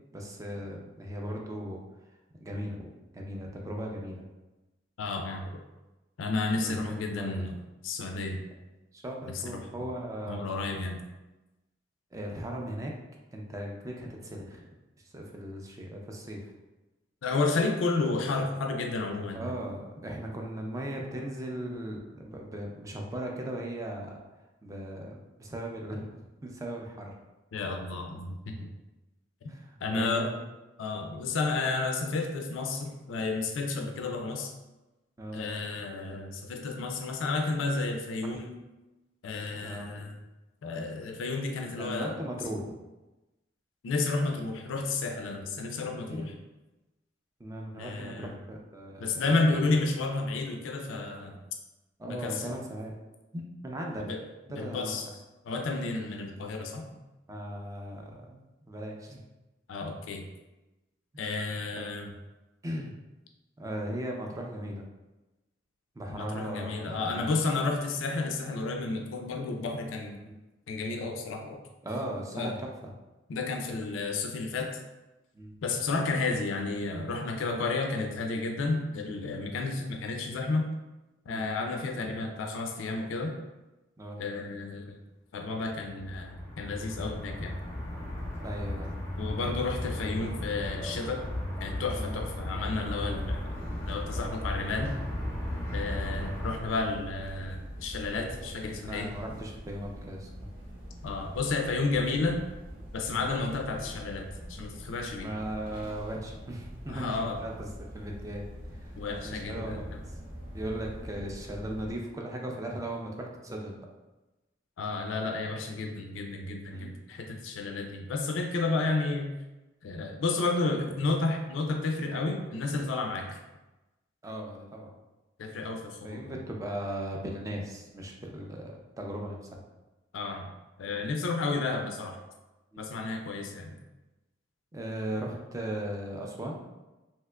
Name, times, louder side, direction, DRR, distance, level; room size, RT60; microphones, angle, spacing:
voice 1, 0.1-1.8 2.4-4.3 6.6-6.9 7.2-7.5 8.9-10.4 12.1-12.9 13.3-14.7 15.0-16.5 19.3-24.2 24.6-27.1 29.4-30.4 33.2-33.5 35.2-35.4 38.2-38.4 39.6-39.9 41.8-42.7 46.1-46.3 47.4-49.2 49.6-49.7 50.9-51.0 52.0-52.9 53.3-54.1 54.5-54.9 57.3-59.2 61.1-61.2 61.8-61.9 62.6-62.9 63.6-64.8 65.9-67.4 70.2-70.4 71.8-72.7 75.3-75.6 77.5-77.7 79.4-79.5 81.3-81.5 84.0-84.2 88.4-88.9 92.0-92.1 98.8-100.3 103.1-103.2 105.2-108.4 108.7-109.0 109.2-110.2 110.5-113.8 116.7-116.9 124.2-124.9 126.0-129.6 132.7-132.9 134.7-136.6, right 1 dB, 15° right, 0 dB, 0.4 m, -38 dB
voice 2, 5.0-5.6 6.2-7.6 7.8-8.4 9.4-9.6 10.3-11.0 17.2-19.5 27.5-28.8 29.8-30.3 30.8-34.5 35.3-38.5 39.2-40.1 40.6-42.2 43.8-46.3 47.8-48.3 49.0-51.4 52.1-52.5 54.0-54.2 54.6-55.1 55.4-56.9 59.7-60.2 61.2-62.1 66.1-70.2 70.7-71.6 72.3-72.5 73.3-74.7 75.6-80.7 81.3-83.3 84.2-85.0 85.3-87.6 89.2-91.2 91.6-93.4 93.9-94.9 95.7-99.1 101.0-102.4 102.9-105.3 106.9-107.4 109.0-110.0 114.8-119.3 119.8-123.4 125.4-126.3 130.1-130.5 130.8-132.2 132.8-133.8, left 3 dB, 85° left, 3 dB, 0.4 m, -31 dB
sound 1, 85.7-96.6, left 1 dB, 15° left, 0.7 m, -36 dB
sound 2, 92.8-111.9, equal, 80° right, 1.3 m, -44 dB
3.4 x 2.8 x 2.2 m, 1.1 s
head